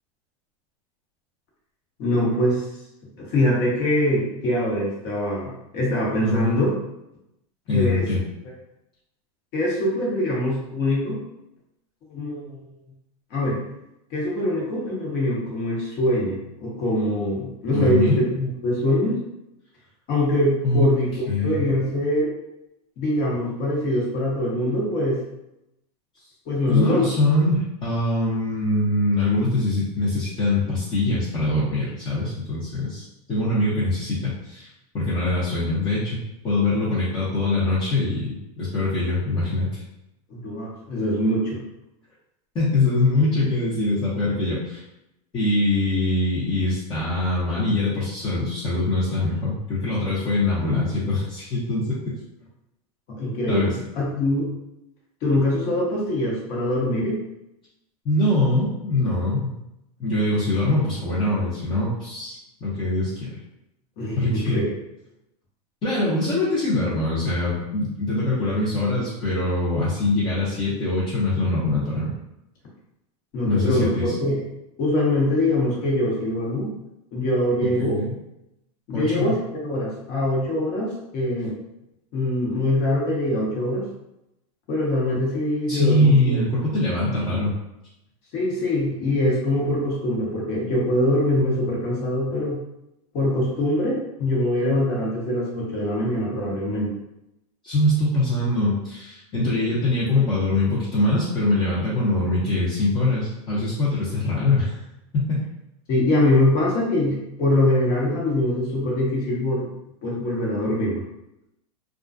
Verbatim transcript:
No, pues fíjate que, que ahora estaba, estaba pensando que ¿En es qué? que es súper, digamos, único, como, a ver, que es súper único, en mi opinión, como el sueño o como los hábitos que Ok. tenemos de sueños, aunque por Ok. default deberían ser, digamos, parecidos para todo el mundo, pues, pues no Pues lo no lo son. son. Am, algunos necesi- necesitan pastillas para dormir, ¿sabes? Entonces, tengo un amigo que necesita, porque no le da sueño. De hecho, puedo verlo conectado toda la noche y es peor que yo, imagínate. Wow, eso es mucho. Eso es mucho que decir, está peor que yo. Y, y está mal y ya de por sí su, su salud no es la mejor. Creo que la otra vez fue en ambulancia y todo así, entonces, Increíble. ¿sabes? ¿A ti, tú nunca has usado pastillas para dormir? No, no. Yo digo, si duermo, pues a buena hora y si no, pues lo que Dios quiera. Porque, Increíble. claro, usualmente sí duermo, o sea, intento calcular mis horas, pero así llegar a siete, ocho no es lo normal para mí. No No te sé si a pregunto ti sí. porque usualmente digamos que yo si duermo, yo Ok, llego, ok. yo ¿Ocho? llego a siete horas, a ocho horas, eh, mm, muy raro que llegue a ocho horas, pero usualmente sí, sí duermo. Sí, el cuerpo te levanta raro. Sí, sí, y es como por costumbre, porque yo puedo dormirme súper cansado, pero por costumbre yo me voy a levantar antes de las ocho de la mañana probablemente. Eso me está pasando. En teoría yo tenía como para dormir un poquito más, pero me levanta cuando dormí que cinco horas, a veces cuatro, está rara. Sí, y a mí me pasa que por lo general a mí se me hace súper difícil vol- pues volver a dormirme.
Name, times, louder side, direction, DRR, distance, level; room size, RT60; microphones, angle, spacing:
voice 1, 2.0-2.6 3.2-6.7 7.7-8.1 9.5-11.2 12.1-12.6 13.3-13.6 14.1-19.2 20.1-21.1 21.4-22.3 23.0-25.2 26.5-27.1 40.3-41.6 53.1-54.5 55.2-57.2 64.0-64.7 73.3-73.9 74.2-74.4 74.8-76.7 77.1-78.0 78.9-79.4 79.6-81.6 82.1-83.9 84.7-86.4 88.3-92.6 93.1-97.0 105.9-109.7 110.0-111.0, left 1 dB, 50° left, -4 dB, 1.1 m, -23 dB
voice 2, 6.2-6.6 7.7-8.2 17.7-18.2 20.6-20.9 21.3-21.8 26.7-36.2 36.4-39.8 42.5-44.8 45.3-52.0 53.5-53.8 58.0-59.6 60.0-63.4 64.2-64.7 65.8-72.1 73.4-74.1 77.8-78.2 78.9-79.4 85.7-87.5 97.6-104.8 105.1-105.4, left 2 dB, 25° left, -9 dB, 0.7 m, -23 dB
2.3 x 2.2 x 2.4 m, 0.87 s
supercardioid pair, 120°, 19 cm